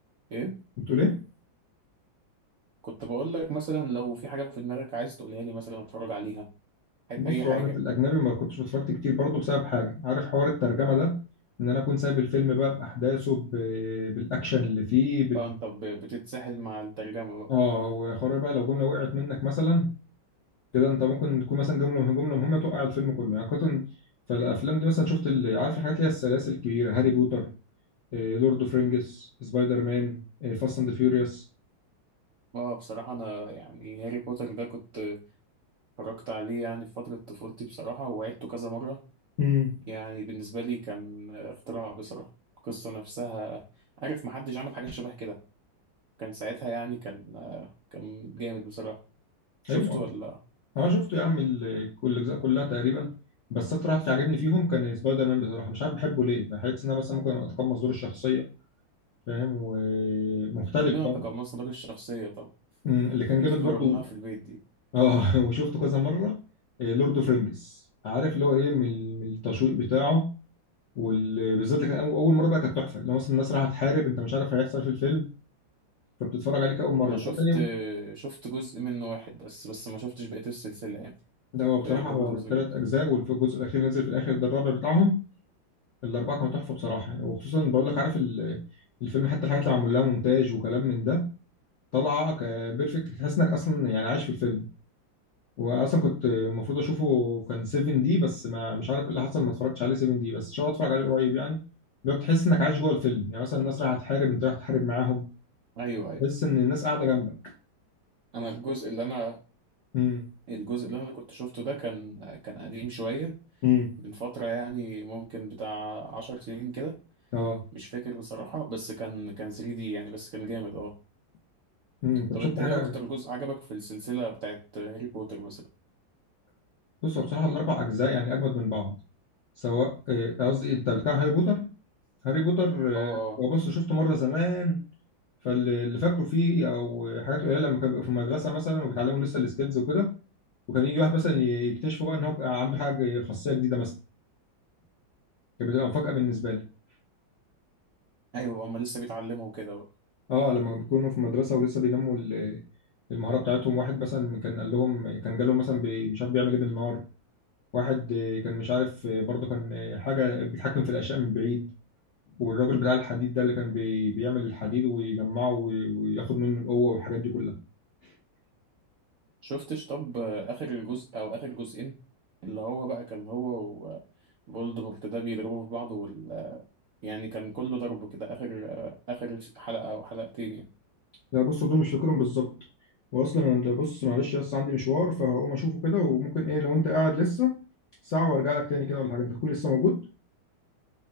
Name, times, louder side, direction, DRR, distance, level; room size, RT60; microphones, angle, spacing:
voice 1, 0.9-1.2 7.2-11.2 11.6-15.5 17.5-19.9 20.7-23.9 24.3-27.5 28.1-31.4 39.4-39.8 49.6-50.1 50.8-53.1 53.5-58.4 59.3-61.2 62.8-64.0 64.9-66.4 66.8-67.8 68.0-70.3 71.0-75.3 76.2-77.6 81.5-85.2 86.0-88.6 89.0-91.3 91.9-94.7 95.6-101.6 102.0-105.3 106.2-107.3 109.9-110.3 113.6-113.9 117.3-117.6 122.0-122.9 127.0-128.9 129.6-131.7 132.2-134.8 135.4-140.1 140.7-143.9 145.6-146.6 150.3-152.6 153.1-157.0 157.7-161.7 162.4-167.5 181.3-182.5 183.1-187.5 188.0-190.0, left 4 dB, 70° left, -1 dB, 0.7 m, -26 dB
voice 2, 2.8-6.5 7.1-7.8 15.3-17.5 32.5-35.2 36.0-39.0 39.9-42.3 42.6-43.6 44.0-45.4 46.2-49.0 49.7-50.4 60.7-62.5 63.5-64.6 77.0-81.1 81.8-82.6 105.8-106.2 108.3-109.4 110.5-113.3 114.0-117.0 117.7-120.9 122.3-125.6 132.9-133.4 148.3-149.9 169.4-172.0 172.4-174.0 174.5-176.6 177.0-180.6, right 4 dB, 70° right, -2 dB, 0.7 m, -35 dB
3.7 x 3.6 x 2.2 m, 0.33 s
omnidirectional pair, 2.1 m